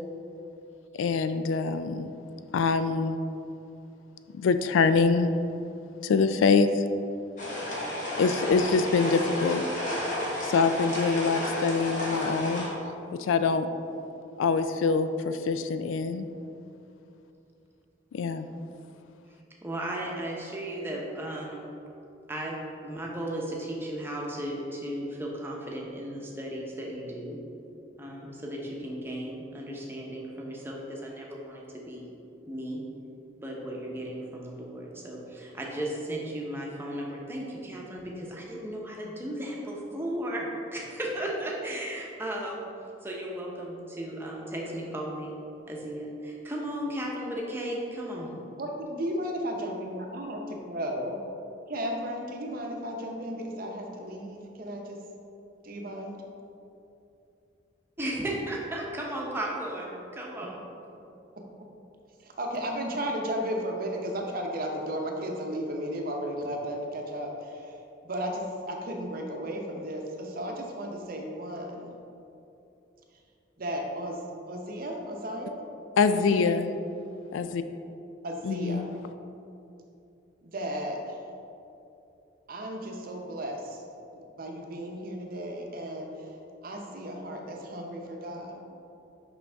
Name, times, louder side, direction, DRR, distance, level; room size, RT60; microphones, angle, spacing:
voice 1, 1.0-2.1 2.5-3.2 4.3-5.3 6.0-6.8 8.2-9.6 10.4-12.7 13.2-13.7 14.4-16.3 18.1-18.5 76.0-76.7 77.3-77.6 78.4-78.9, left 4 dB, 85° left, 10 dB, 0.3 m, -24 dB
sound 1, 7.4-12.6, left 1 dB, 40° left, 1.4 m, -32 dB
voice 2, 19.6-21.6 22.3-22.6 22.8-27.4 28.0-32.0 32.5-32.8 33.4-42.7 43.0-45.3 45.7-48.3 58.0-60.6, right 1 dB, 10° right, -3 dB, 0.8 m, -35 dB
voice 3, 48.6-51.2 51.7-55.0 55.6-56.2 60.4-60.5 62.2-71.9 73.1-73.2 73.6-74.2 74.5-75.6 76.1-76.6 78.2-78.8 80.4-81.3 82.5-83.8 84.1-88.6, equal, 50° right, 1 dB, 0.7 m, -34 dB
6.2 x 5.2 x 3.4 m, 2.7 s
head